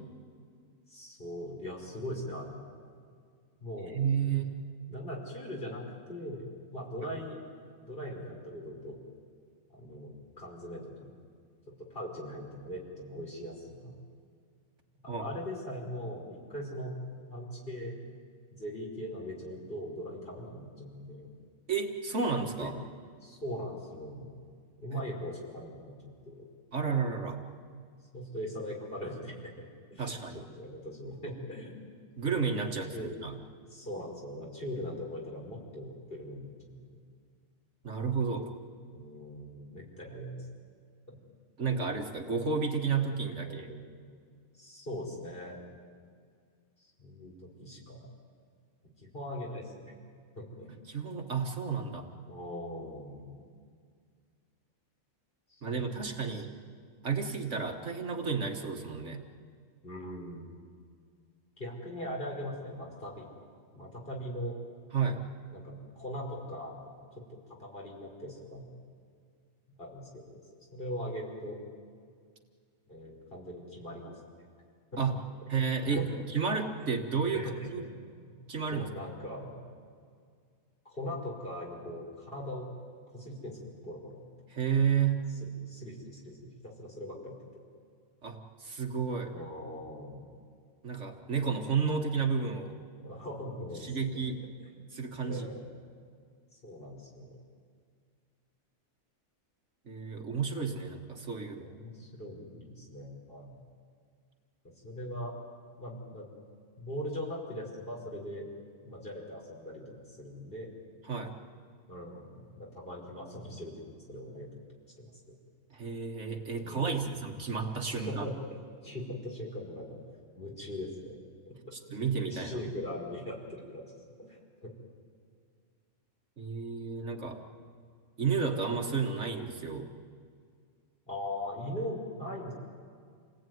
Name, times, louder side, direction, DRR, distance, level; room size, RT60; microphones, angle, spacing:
voice 1, 0.9-2.6 3.6-4.1 4.9-7.4 7.8-9.0 9.7-11.1 11.7-13.9 15.0-16.9 17.3-18.0 18.5-21.3 22.6-22.7 23.2-24.3 24.8-26.5 28.1-29.6 29.9-30.1 30.6-31.7 32.7-33.1 33.7-37.0 38.9-40.4 41.1-41.2 43.4-43.8 44.5-45.6 46.8-48.1 49.0-49.9 50.3-50.7 52.3-53.3 55.5-56.4 59.8-60.5 61.6-63.3 63.7-64.6 65.5-66.9 67.1-68.7 69.8-70.4 70.7-71.6 72.9-74.1 74.9-75.0 75.8-76.0 76.4-76.5 77.3-77.7 78.2-78.3 78.7-79.6 80.8-82.7 83.1-84.2 85.7-87.3 89.3-90.2 93.0-94.2 95.3-95.7 96.6-97.4 101.6-103.6 104.8-105.3 105.8-106.3 106.8-108.5 108.8-110.7 111.9-114.6 115.0-115.3 116.6-117.3 117.9-118.3 118.8-120.0 120.3-121.2 121.4-121.6 122.2-123.8 124.2-124.7 131.1-132.5, left 1 dB, 40° left, -2 dB, 5.2 m, -41 dB
voice 2, 3.9-4.6 7.0-7.1 15.1-15.3 21.7-22.7 24.9-25.0 26.7-27.4 30.0-30.4 32.2-33.4 37.8-38.5 41.6-43.7 50.9-52.1 55.6-56.5 57.0-59.2 64.9-65.2 75.0-75.2 75.5-77.9 78.5-78.9 84.5-85.3 88.2-89.3 90.8-92.8 93.8-94.4 94.9-95.5 99.9-101.7 111.1-111.3 115.7-118.3 121.7-122.6 126.4-127.4 128.2-129.9, right 5 dB, 55° right, 3 dB, 1.8 m, -31 dB
28.0 x 18.5 x 9.4 m, 2.1 s
omnidirectional pair, 1.5 m